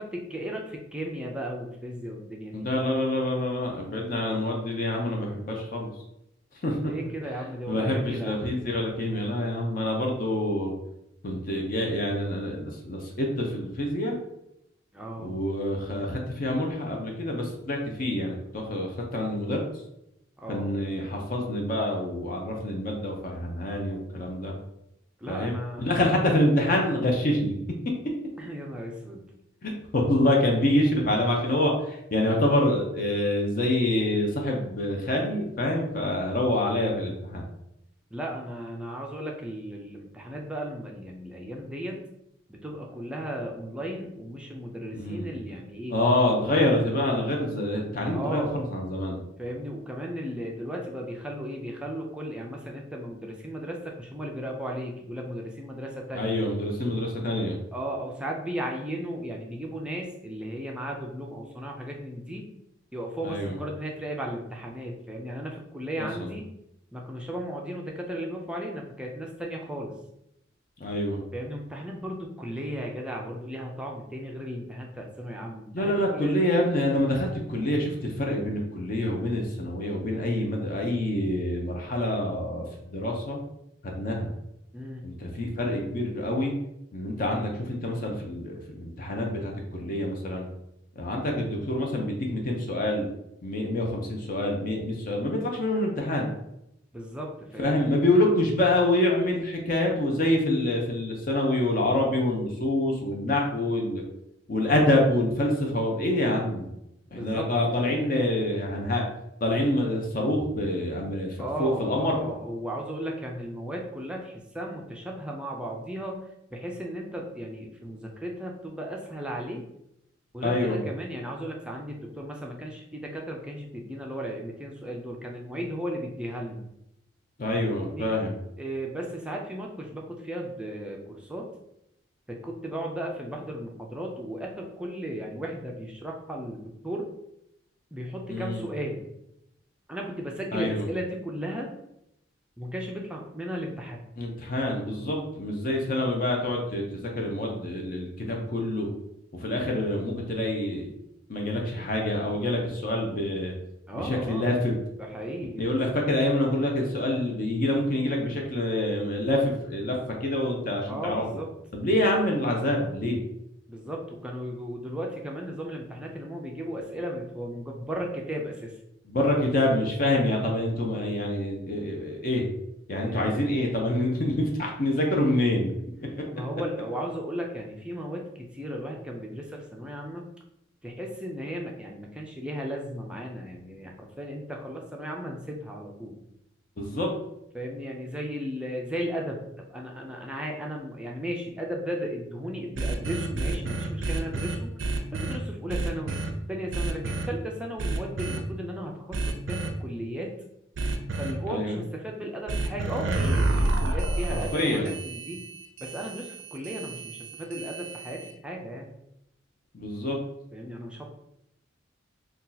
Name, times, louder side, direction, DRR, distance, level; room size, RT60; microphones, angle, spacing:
voice 1, 0.0-2.7 6.8-8.6 14.9-15.3 20.4-20.7 25.2-26.1 26.6-26.7 28.4-29.2 38.1-42.0 42.5-46.0 48.1-48.6 49.4-56.4 57.7-62.5 62.9-66.4 66.9-69.9 71.3-76.4 84.7-85.1 96.9-97.8 104.7-105.0 107.1-107.5 107.8-108.0 111.4-119.6 120.3-126.7 127.8-128.1 128.6-131.5 132.3-137.1 137.9-139.0 139.9-141.7 142.6-144.0 153.9-154.5 155.0-156.0 160.9-161.5 163.7-168.7 172.9-173.4 176.3-180.2 180.8-186.2 187.5-194.7 195.1-196.2 196.5-200.3 201.2-205.5 205.8-208.9 210.5-211.1, equal, 5° right, -1 dB, 0.4 m, -35 dB
voice 2, 2.5-5.9 6.6-6.8 7.7-10.7 11.2-14.2 15.2-19.6 20.5-24.6 25.3-27.5 29.6-37.4 44.9-45.3 45.9-49.2 56.1-57.6 63.2-63.6 66.0-66.3 70.8-71.2 75.7-83.4 83.8-84.3 85.0-86.5 86.9-90.5 91.0-93.1 93.4-96.3 97.6-104.0 104.5-106.7 107.1-109.0 109.4-112.2 120.4-120.8 127.4-128.4 138.3-138.6 140.5-140.9 144.2-148.9 149.3-150.9 151.3-153.5 153.9-154.7 155.6-161.2 161.7-163.2 169.1-172.5 172.9-175.7 186.8-187.2 201.5-201.8 204.3-204.9 209.7-210.2, left 1 dB, 45° left, 1 dB, 0.5 m, -26 dB
sound 1, 192.8-195.4 195.7-196.3 196.7-197.3 197.8-198.4 199.1-199.7 200.8-201.3 202.5-208.3, right 2 dB, 70° right, 0.4 m, -29 dB
2.7 x 2.3 x 3.8 m, 0.82 s
head